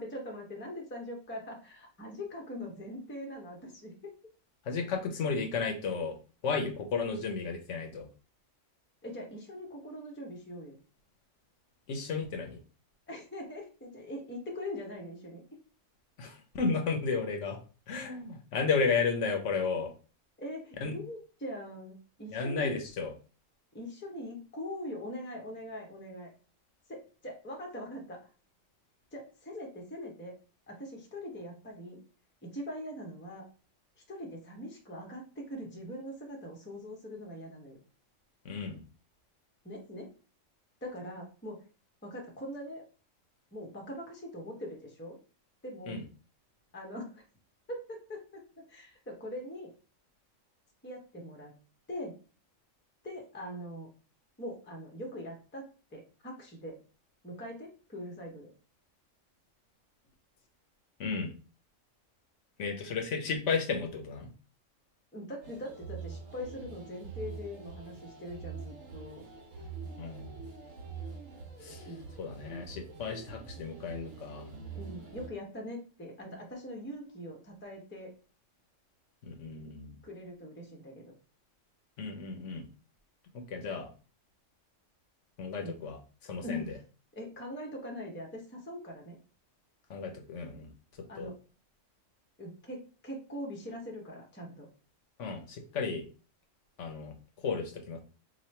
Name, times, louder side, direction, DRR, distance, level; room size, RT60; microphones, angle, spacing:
voice 1, 0.0-4.1 9.0-10.8 13.1-15.4 20.4-22.8 23.7-26.3 26.9-28.2 29.1-30.3 30.7-32.0 32.4-33.4 34.1-37.8 39.6-40.1 40.8-41.6 42.0-42.8 43.5-45.2 45.6-46.0 46.7-47.2 47.7-49.7 50.8-51.5 51.9-52.2 53.0-53.9 54.4-56.8 57.2-58.5 65.1-69.2 71.9-72.1 74.7-78.1 80.0-81.1 85.6-85.8 86.4-86.8 87.1-89.2 91.1-91.4 92.4-94.7, left 1 dB, 10° left, 1 dB, 0.5 m, -42 dB
voice 2, 4.6-6.1 6.4-8.1 11.9-12.6 16.2-17.6 17.9-19.9 20.8-20.9 22.3-23.1 38.4-38.8 45.9-46.0 61.0-61.3 62.6-64.3 70.0-70.3 71.6-71.9 72.2-74.5 79.2-80.0 82.0-82.6 83.3-83.9 85.4-86.0 86.2-86.8 89.9-90.7 91.2-91.3 95.2-96.0 96.8-97.1 97.4-98.0, left 5 dB, 70° left, 3 dB, 1.0 m, -33 dB
sound 1, 65.4-75.3, right 5 dB, 75° right, 1.0 m, -45 dB
3.1 x 2.3 x 4.3 m, 0.36 s
omnidirectional pair, 1.3 m